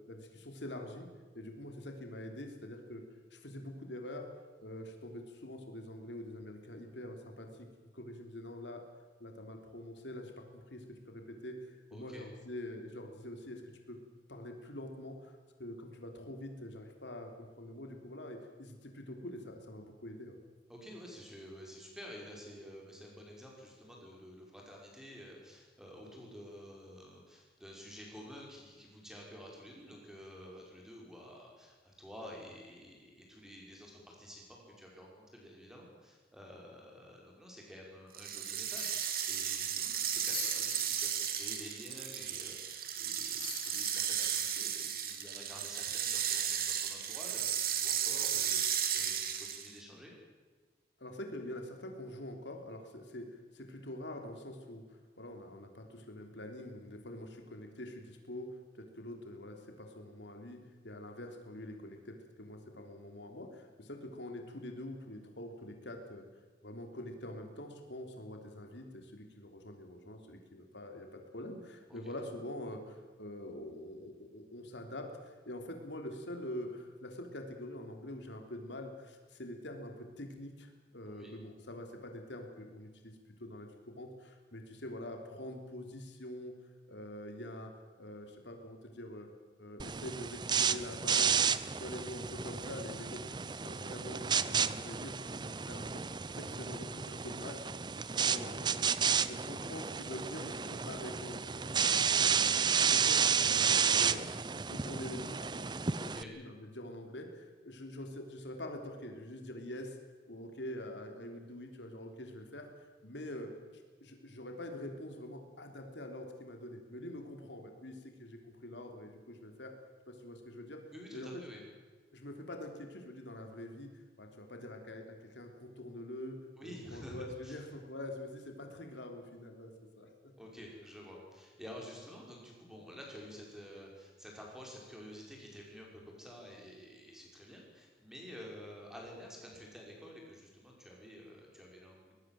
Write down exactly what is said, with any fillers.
La discussion s'élargit et du coup moi c'est ça qui m'a aidé, c'est-à-dire que je faisais beaucoup d'erreurs, euh, je tombais souvent sur des Anglais ou des Américains hyper sympathiques qui corrigeaient, me disaient non là, là t'as mal prononcé, là j'ai pas compris, est-ce que tu peux répéter? Moi je leur, Ok. disais, je leur disais aussi est-ce que tu peux parler plus lentement parce que comme tu vas trop vite, j'arrive pas à comprendre le mot, du coup voilà, et, ils étaient plutôt cool et ça ça m'a beaucoup aidé. Ouais. OK, ouais, c'est su ouais, c'est super et là, c'est, heu, bah, c'est un bon exemple justement de de de fraternité, heu heu, autour de d'un sujet commun qui qui vous tient à cœur à tous les deux, donc heu, à tous les deux ou à à toi et et tous les les autres participants que tu as pu rencontrer, bien évidemment. Heu, donc non, c'est quand même un un joli message et justement toutes ces personnes avec qui tu as pu créer des liens et heu et trouver une certaine affinité, et tu en as gardé certains dans ton dans ton entourage avec qui tu joues encore et et tu continues d'échanger? Alors c'est vrai qu'il y en a certains qu'on joue encore, alors c'est c'est c'est plutôt rare dans le sens où voilà, on n'a on n'a pas tous le même planning, donc des fois moi je suis connecté, je suis dispo, peut-être que l'autre, euh, voilà, c'est pas son moment à lui, et à l'inverse, quand lui il est connecté, peut-être que moi c'est pas mon moment à moi. Mais c'est vrai que quand on est tous les deux, ou tous les trois, ou tous les quatre, euh, vraiment connectés en même temps, souvent on s'envoie des invites, et celui qui veut rejoindre, il rejoint, celui qui veut pas, il n'y a pas de problème. Mais OK. voilà, souvent euh, euh, on, on- on s'adapte, et en fait moi le seul, euh, la seule catégorie en anglais où j'ai un peu de mal, c'est les termes un peu techniques. Euh, mais Oui. bon, ça va, c'est pas des termes que- qu'on utilise plutôt dans la vie courante, mais tu sais, voilà, prendre position, euh, il y a, euh, je sais pas comment te dire, euh, euh, essayer de récupérer la balle, tu vois, les mots un peu comme ça, les, les mots qui sont pas vraiment dans ce que je veux dire, qui sont vraiment extrêmement orthographes, qui sont, qui sont des mots qui veulent dire avec des ce sont des mots OK. difficiles de dire en anglais. Je ne saurais pas rétorquer, je vais juste dire yes ou ok, I, I will do it, tu vois, genre ok, je vais le faire. Mais euh, je n'aurais pas une réponse vraiment adaptée à l'ordre qu'il m'a donné. Mais lui me comprend en fait. Lui, il sait que j'ai compris l'ordre et du coup, je vais le faire. Je sais pas si tu vois ce que je veux dire. Oui, oui, Mais tout en à fait, fait, oui. je me fais pas d'inquiétude, je me dis dans la vraie vie, voilà, tu vas pas dire à, quel- à quelqu'un contourne-le, ou Oui. prends- tu vois ce que je veux dire. Donc, voilà, je me dis c'est pas très grave au final, ouais, c'est ça. OK, je vois. Et alors justement, donc du coup, bon, là, tu as eu cette, heu, cette approche, cette curiosité qui t'est venue un peu comme ça et et c'est très bien. Mais, heu, à l'inverse, quand tu étais à l'école et que justement tu avais, heu, tu avais l'en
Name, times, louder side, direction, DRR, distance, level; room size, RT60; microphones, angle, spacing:
voice 1, 0.1-1.1 1.3-3.0 3.3-4.3 4.6-7.7 7.9-8.8 9.2-14.0 14.3-20.4 51.0-66.2 66.6-86.5 86.9-87.7 88.0-89.3 89.6-97.6 98.0-104.3 104.7-105.7 106.0-110.0 110.3-112.7 113.0-119.7 120.1-120.8 121.1-121.4 122.1-130.1, left 1 dB, 80° left, 4 dB, 3.2 m, -45 dB
voice 2, 11.9-12.2 20.7-50.1 71.9-72.1 81.0-81.3 106.0-106.3 120.9-121.6 126.6-127.2 127.4-127.6 130.4-142.1, equal, 5° right, -2 dB, 5.6 m, -51 dB
sound 1, 38.1-49.8, right 9 dB, 50° right, 2.3 m, -34 dB
sound 2, 38.7-42.0 42.3-42.4 43.4-46.1 46.5-46.6 48.7-48.9, left 6 dB, 30° left, 3.6 m, -46 dB
sound 3, 89.8-106.2, right 6 dB, 25° right, 0.6 m, -32 dB
23.5 x 19.5 x 7.7 m, 1.4 s
head